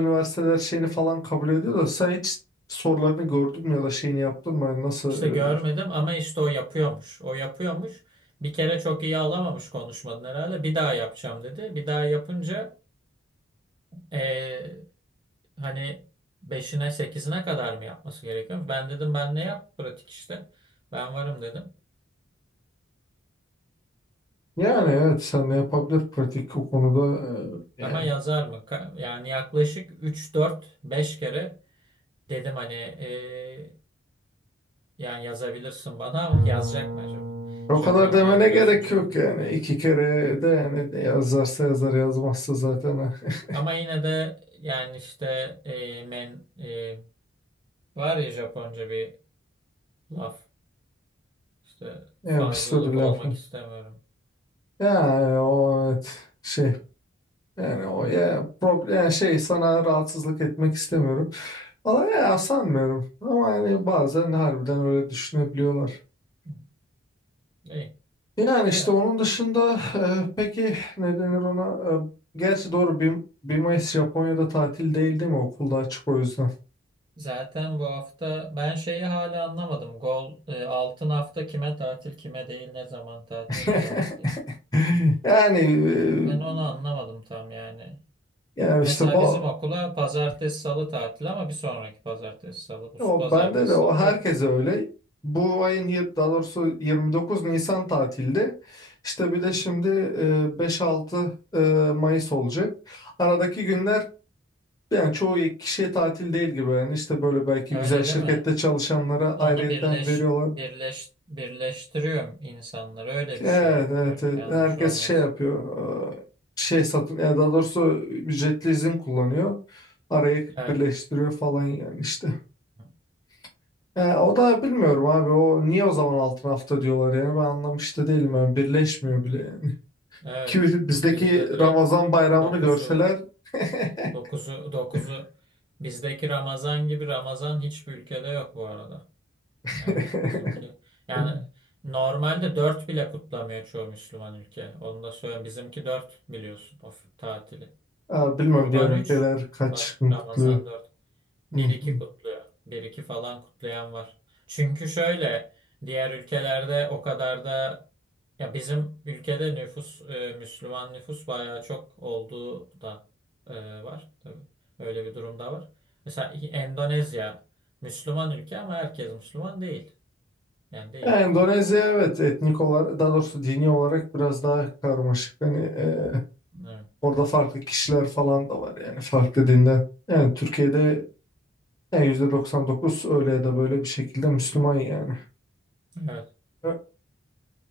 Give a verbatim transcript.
üniversiteler şeyini falan kabul ediyor da sen hiç sorularını gördün mü ya da şeyini yaptın mı? Yani nasıl? İşte görmedim ama işte o yapıyormuş. O yapıyormuş. Bir kere çok iyi alamamış konuşmadan herhalde. Bir daha yapacağım dedi. Bir daha yapınca eee, hani beşine sekizine kadar mı yapması gerekiyor? Ben dedim ben ne yap? Pratik işte. Ben varım dedim. Yani evet sen de yapabilir pratik o konuda e, Ama yani. yazar mı? Ka- Yani yaklaşık üç dört beş kere dedim hani eee, yani yazabilirsin bana ama yazacak mı acaba? O Çok kadar demene ikna gerek gözükmüyor. yok yani. İki kere de yani yazarsa yazar yazmazsa zaten. Ama yine de yani işte eee, men eee, var ya Japonca bir laf. İşte Yani bir sürü fazlalık olmak lafın. istemiyorum. Yani o evet şey yani o ya problem yani şey sana rahatsızlık etmek istemiyorum. Valla ya sanmıyorum ama yani bazen harbiden öyle düşünebiliyorlar. İyi. Yani işte Evet. onun dışında e, peki ne denir ona? E, gerçi doğru bir, bir Mayıs Japonya'da tatil değil değil mi? Okulda açık o yüzden. Zaten bu hafta ben şeyi hala anlamadım. Gol e, altın hafta kime tatil kime değil ne zaman tatil bu hafta. Yani Ben onu anlamadım tam yani. e, yani işte Mesela bizim bu okula pazartesi salı tatil ama bir sonraki pazartesi salı. Bu o bende de pazartesi o salı yok. herkese öyle. Bu ayın yir- daha doğrusu yirmi dokuz Nisan tatilde. İşte bir de şimdi e, beş altı e, Mayıs olacak. Aradaki günler yani çoğu kişiye tatil değil gibi yani işte böyle belki güzel Öyle değil mi? şirkette çalışanlara Onu ayrıyetten birleş, veriyorlar. birleş, birleştiriyor insanlar. Öyle bir şey Evet, evet, yapıyor. evet. Yanlış Herkes şey olmasın. yapıyor. e, Şey satın, ya daha doğrusu ücretli izin kullanıyor. Arayı Evet. birleştiriyor falan yani işte. E, o da bilmiyorum abi. O niye o zaman altın hafta diyorlar yani ben anlamış da değilim yani birleşmiyor bile yani. Ki Evet. Bizde bizdeki de Ramazan bayramını dokuzu görseler dokuzu dokuzu bizdeki Ramazan gibi Ramazan hiçbir ülkede yok bu arada. Yani bizimki yani normalde dört bile kutlamıyor çoğu Müslüman ülke. Onu da söyleyeyim. Bizimki dört biliyorsun o tatili. Aa, bilmiyorum diğer Kurban üç, ülkeler kaç gün kutluyor. Ramazan dört. Hı Bir hı. iki kutluyor. Bir iki falan kutlayan var. Çünkü şöyle diğer ülkelerde o kadar da ya bizim ülkede nüfus e, Müslüman nüfus bayağı çok olduğu da e, var. Tabii. Öyle bir durumda var. Mesela Endonezya Müslüman ülke ama herkes Müslüman değil. Yani değil. Yani Endonezya evet etnik olarak daha doğrusu dini olarak biraz daha karmaşık. Hani e, Evet. orada farklı kişiler falan da var yani farklı dinden. Yani Türkiye'de yani yüzde doksan dokuz öyle ya da böyle bir şekilde Müslüman yani. Evet.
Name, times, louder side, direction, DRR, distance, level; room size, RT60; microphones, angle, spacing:
voice 1, 0.0-2.4 2.7-5.5 24.6-28.0 37.7-43.6 52.2-53.3 54.8-56.8 57.6-66.0 68.4-72.1 72.3-73.2 73.4-76.5 83.5-84.4 84.7-86.6 88.6-89.4 93.0-94.8 95.2-104.0 104.9-110.6 113.4-116.2 116.6-119.8 120.1-120.4 120.7-122.4 124.0-129.7 130.5-133.1 133.5-134.1 139.6-140.5 141.1-141.4 148.1-150.6 151.5-152.0 171.0-176.2 177.0-179.8 180.1-181.0 181.9-185.2 186.6-186.7, left 1 dB, 20° left, 0 dB, 1.0 m, -23 dB
voice 2, 5.1-8.0 8.4-12.7 13.9-14.8 15.6-16.0 16.4-20.4 20.9-21.7 27.8-31.5 32.3-33.7 35.0-37.2 37.5-38.6 39.4-39.5 43.5-47.0 48.0-49.1 50.1-50.4 51.8-52.0 52.4-54.0 66.5-66.6 67.6-67.9 68.6-68.9 77.2-83.9 84.2-84.3 86.2-88.0 88.8-94.2 107.7-108.4 109.3-110.2 110.6-115.1 120.6-120.7 129.3-129.4 130.2-130.5 131.1-131.7 132.4-133.0 134.1-135.3 135.8-139.0 139.7-140.0 140.4-140.7 141.1-141.4 141.8-146.9 147.2-147.7 148.6-149.2 149.7-149.8 150.1-150.8 151.5-151.9 152.2-154.1 154.5-155.4 155.8-157.8 158.4-163.0 163.5-164.4 164.8-165.6 166.1-167.4 167.8-169.8 170.7-171.4 176.5-176.8 186.0-186.2, right 2 dB, 25° right, 1 dB, 0.4 m, -30 dB
Bowed string instrument, 36.3-41.1, right 1 dB, 65° right, 0.6 m, -31 dB
3.6 x 2.2 x 3.1 m, 0.31 s
head